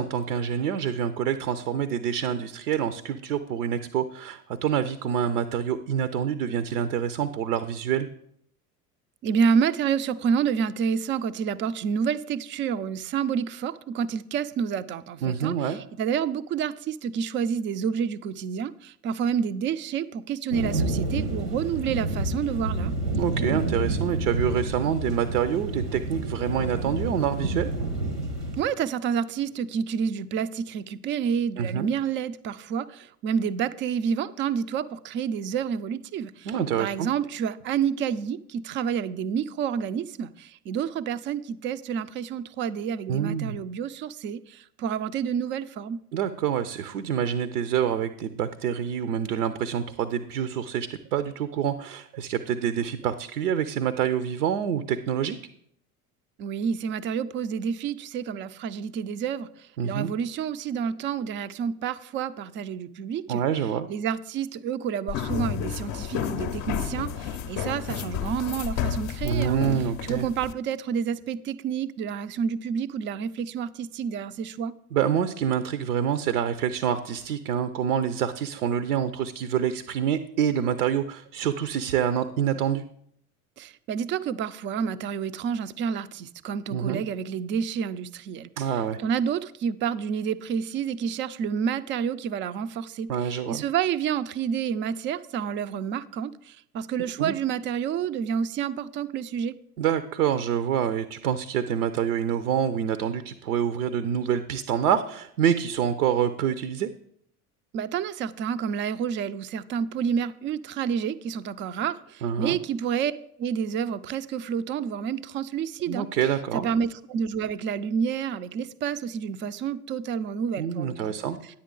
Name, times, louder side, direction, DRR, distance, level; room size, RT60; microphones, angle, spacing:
voice 1, 0.0-8.1 15.2-15.8 23.2-27.7 31.6-31.9 36.4-37.1 43.1-43.6 46.1-55.4 59.8-60.1 63.3-63.9 69.2-70.3 74.9-82.8 86.7-87.0 88.6-89.0 93.1-93.6 97.2-97.3 99.8-106.9 112.2-112.6 115.9-116.7 120.6-121.4, right 9 dB, 70° right, 12 dB, 0.7 m, -26 dB
voice 2, 9.2-22.9 28.6-36.5 36.8-46.0 56.4-63.4 63.9-69.6 70.0-74.7 83.6-88.5 89.0-99.5 107.7-113.1 113.4-116.1 116.5-121.0, right 7 dB, 25° right, 15 dB, 0.4 m, -29 dB
sound 1, 20.5-28.6, right 2 dB, 90° right, 1.3 m, -29 dB
sound 2, 65.1-70.5, left 8 dB, 40° left, 0.6 m, -31 dB
10.0 x 8.5 x 3.8 m, 0.69 s
figure-of-eight pair, 65°, 46 cm